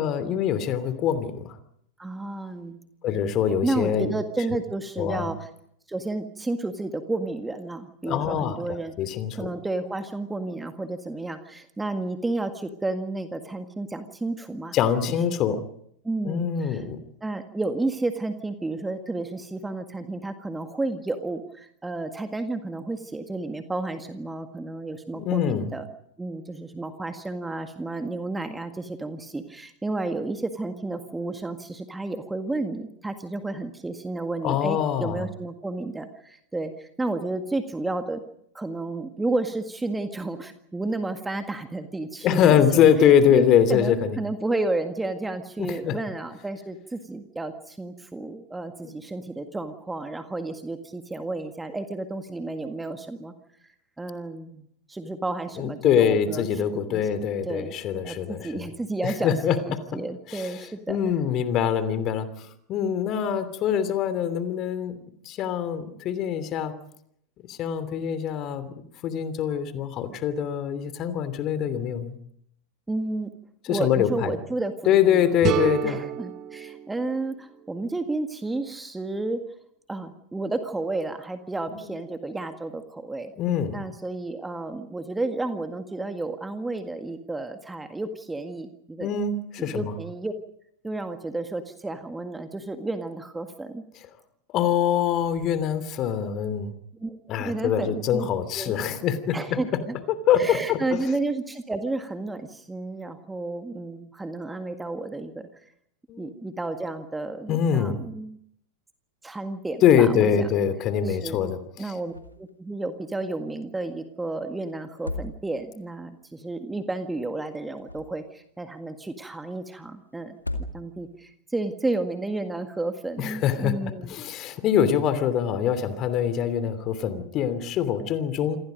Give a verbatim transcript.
呃，因为有些人会过敏嘛。啊。或者说有一那我觉些饮食得真的就是要哇。首先清楚自己的过敏源了。比如说很哦，多人了解清楚。可能对花生过敏啊或者怎么样，那你一定要去跟那个餐厅讲清楚嘛。讲清楚，嗯，嗯。那有一些餐厅，比如说特别是西方的餐厅，它可能会有，呃，菜单上可能会写这里面包含什么，可能有什么过敏的，嗯。嗯，就是什么花生啊，什么牛奶啊这些东西。另外有一些餐厅的服务生，其实他也会问你，他其实会很贴心地问你，诶，有没有什哦。么过敏的？对，那我觉得最主要的可能如果是去那种不那么发达的地区旅行，对对对对，可能这是肯定。可能不会有人这样这样去问啊，但是自己要清楚，呃，自己身体的状况，然后也许就提前问一下，诶，这个东西里面有没有什么，嗯，是不是包含什么嗯，这个我对，不能自己的过对说这些，对对，对，是的要自是的是的。己自己要小心一些，对，是的。嗯，明白了明白了。嗯，那除此之外呢，能不能像推荐一下像推荐一下附近周围有什么好吃的一些餐馆之类的，有没有？嗯，是什我你么流派的？说我住的附对对近吗？对对对。嗯，我们这边其实啊，我的口味啦，还比较偏这个亚洲的口味。那嗯。所以，呃，我觉得让我能觉得有安慰的一个菜，又便宜，一个嗯，是什么？又便宜又又让我觉得说吃起来很温暖，就是越南的河粉。哦，越南粉，嗯，越哎，这南粉，个是真嗯，好吃。对。嗯，真的就是吃起来就是很暖心，然后，嗯，很能安慰到我的一个一一道这样的，嗯。嗯，餐点对吧，我想，对对，肯定没错是。的。那我们其实有比较有名的一个越南河粉店，那其实一般旅游来的人，我都会带他们去尝一尝，嗯，当地最最有名的越南河粉，嗯。那有句话说得好，要想判断一家越南河粉店是否正宗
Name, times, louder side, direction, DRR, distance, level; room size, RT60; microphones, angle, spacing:
voice 1, 0.0-1.5 3.0-4.1 5.0-5.3 8.0-9.5 14.7-15.6 16.3-17.0 25.1-25.6 34.4-35.3 42.2-44.2 45.6-46.0 55.6-58.7 59.0-59.6 60.3-60.5 60.9-62.3 62.7-65.0 65.2-66.7 67.5-68.7 69.0-72.1 73.7-74.3 74.9-76.0 83.4-83.8 89.0-89.9 94.5-96.7 97.3-99.4 100.3-101.0 106.1-106.4 107.5-108.0 109.8-111.6 123.2-123.7 124.1-128.6, left 8 dB, 35° left, 12 dB, 3.0 m, -24 dB
voice 2, 2.0-2.8 3.6-5.5 5.9-8.9 9.3-14.8 16.0-16.8 17.2-25.9 26.2-38.2 38.5-42.9 43.3-43.4 43.7-53.3 54.0-54.6 54.9-56.5 56.9-57.7 58.0-61.0 72.9-73.3 73.7-75.3 75.8-79.4 79.9-83.3 83.7-89.1 89.6-90.3 90.8-93.8 97.0-98.3 98.5-98.7 99.3-100.0 100.4-105.5 106.2-108.4 109.2-110.5 111.0-111.4 111.8-120.4 120.7-124.1, right 2 dB, 10° right, 8 dB, 1.8 m, -31 dB
sound 1, 75.4-78.3, right 11 dB, 35° right, 1.6 m, -30 dB
sound 2, 112.1-112.6 112.9-113.0 114.8-115.9 117.6-118.4 120.3-121.2, left 2 dB, 85° left, 2.2 m, -36 dB
28.5 x 24.5 x 5.3 m, 0.72 s
figure-of-eight pair, 90°, 0 cm